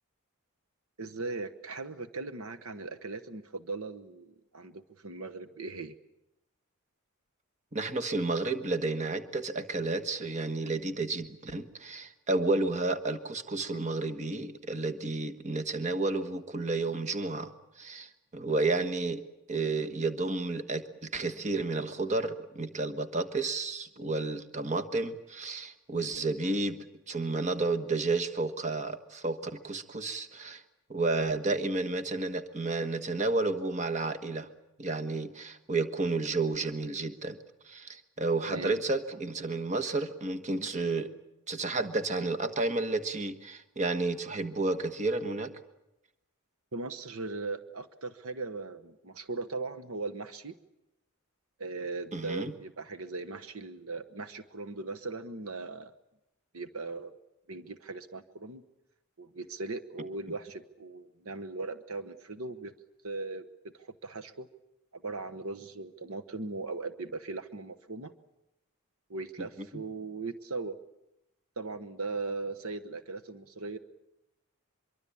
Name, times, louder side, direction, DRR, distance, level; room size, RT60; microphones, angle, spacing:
voice 1, 1.0-5.9 38.5-38.8 40.5-40.7 46.7-50.6 51.6-55.9 56.5-57.1 57.5-58.6 59.2-62.7 63.0-63.4 63.8-64.5 64.9-68.1 69.1-70.7 71.6-73.8, right 3 dB, 70° right, 8 dB, 1.1 m, -39 dB
voice 2, 7.7-17.5 17.8-19.2 19.5-26.8 27.1-30.6 30.9-34.5 34.8-37.4 37.6-41.1 41.5-45.5 52.1-52.5 69.4-69.5 69.7-69.8, right 3 dB, 35° right, 9 dB, 1.5 m, -31 dB
24.5 x 23.5 x 8.6 m, 0.89 s
head